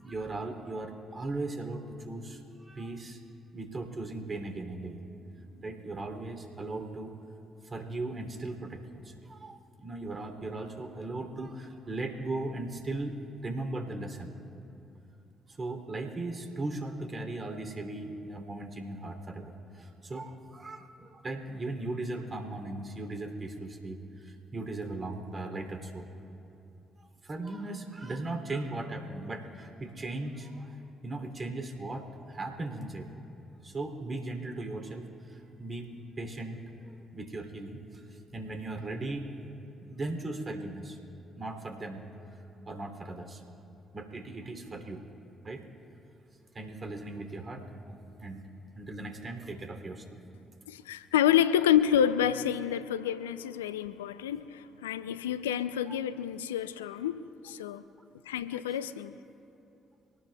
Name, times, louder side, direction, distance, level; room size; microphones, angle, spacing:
voice 1, 0.0-3.2 3.5-7.1 7.6-13.1 13.4-14.3 15.5-26.1 27.2-33.2 33.6-35.9 36.2-39.3 39.8-41.0 41.4-42.0 42.7-43.4 43.9-45.0 45.4-45.6 46.5-47.6 48.2-48.5 48.7-50.2, right 2 dB, 40° right, 2.9 m, -38 dB
voice 2, 50.7-57.8 58.3-59.1, left 10 dB, 90° left, 0.4 m, -28 dB
25.0 x 18.5 x 2.3 m
hypercardioid pair, 45°, 0 cm